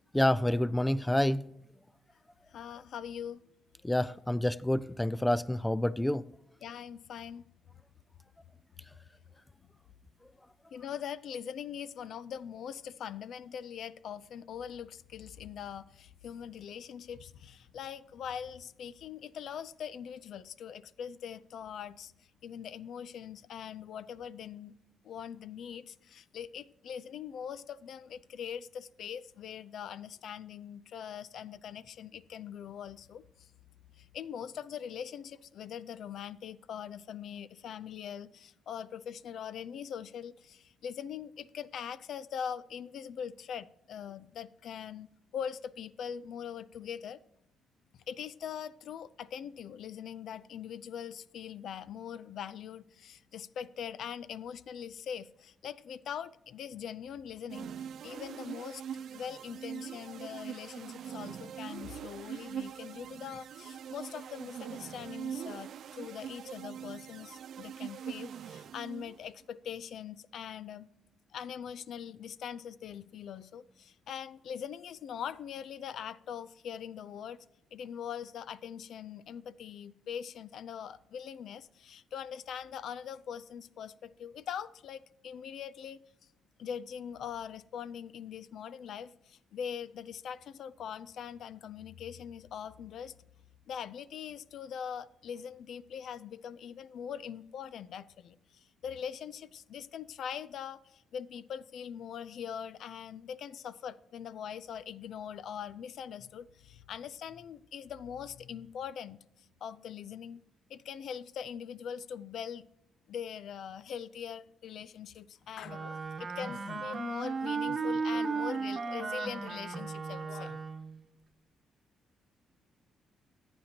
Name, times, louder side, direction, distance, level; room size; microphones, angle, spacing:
voice 1, 0.1-1.5 3.8-6.3, left 1 dB, 10° left, 0.3 m, -28 dB
voice 2, 2.5-3.4 6.6-7.5 10.7-24.7 25.0-33.5 34.0-45.1 45.3-47.2 48.1-58.8 59.1-70.9 71.3-77.5 77.7-86.0 86.6-93.1 93.7-110.4 110.7-112.6 113.1-120.6, left 8 dB, 70° left, 0.5 m, -42 dB
sound 1, 57.5-69.3, right 8 dB, 65° right, 0.4 m, -43 dB
Wind instrument woodwind instrument, 115.6-121.0, right 4 dB, 40° right, 1.0 m, -35 dB
14.5 x 8.8 x 2.8 m
cardioid pair, 90°, 0 cm